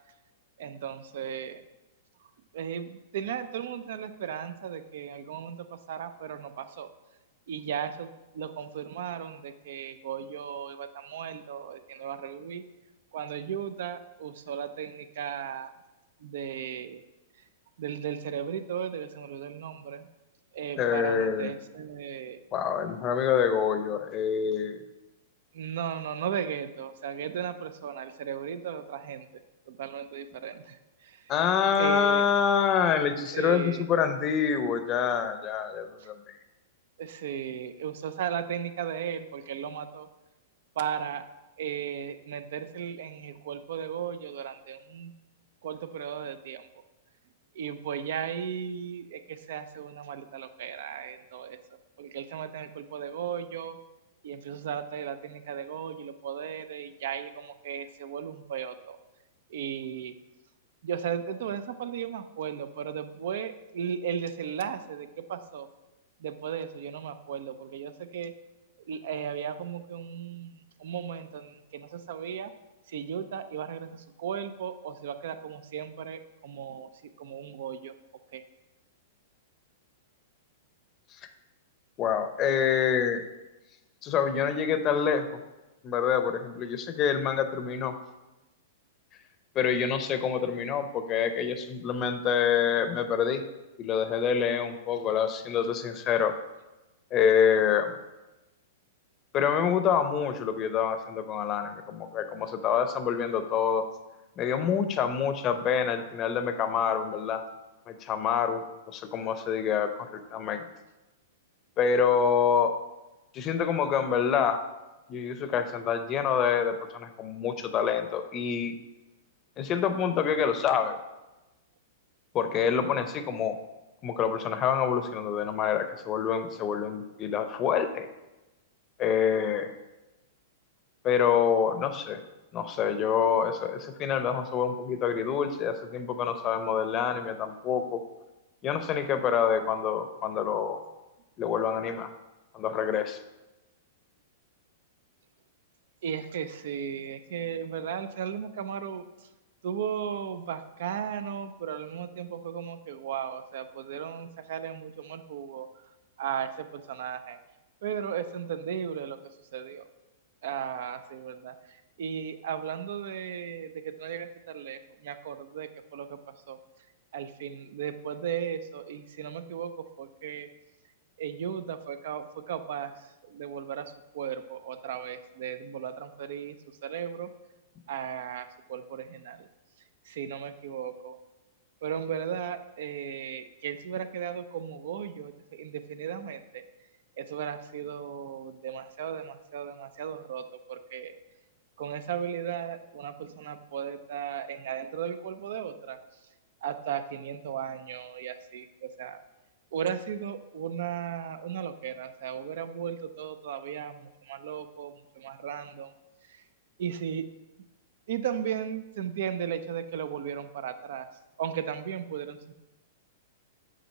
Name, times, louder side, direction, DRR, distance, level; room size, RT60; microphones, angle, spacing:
voice 1, 0.6-1.6 2.5-6.9 7.5-12.6 13.1-15.7 16.2-17.0 17.8-20.1 20.5-22.4 25.5-29.3 29.7-31.3 31.8-32.3 33.3-33.8 36.0-36.1 37.0-40.1 40.8-41.2 41.6-45.1 45.6-46.7 47.5-51.6 52.0-53.8 54.2-59.0 59.5-60.1 60.8-65.7 66.2-68.3 68.9-72.5 72.9-76.9 77.2-77.9 78.3-78.4 109.4-109.5 146.0-149.3 149.6-155.8 156.2-157.4 157.8-159.8 160.4-166.6 167.1-170.5 171.2-176.6 176.8-177.3 177.9-179.5 180.0-181.2 181.8-186.6 187.2-191.1 191.8-196.0 196.6-199.2 199.7-205.9 206.3-206.4 206.8-207.3 208.1-211.1 211.4-212.5, right 8 dB, 65° right, 11 dB, 0.5 m, -36 dB
voice 2, 20.8-21.5 22.5-24.8 31.3-36.4 82.0-83.2 84.0-85.2 85.8-87.9 89.5-93.4 93.8-96.3 97.1-98.0 99.3-103.8 104.4-107.4 107.9-108.6 108.9-110.6 111.8-112.7 113.3-114.6 115.1-118.7 119.6-121.0 122.3-123.5 124.0-128.1 129.0-129.7 131.0-132.2 132.5-138.0 138.6-140.8 141.4-142.1 142.5-143.2, left 7 dB, 35° left, 8 dB, 0.7 m, -26 dB
7.4 x 2.7 x 5.4 m, 1.0 s
hypercardioid pair, 115°, 0 cm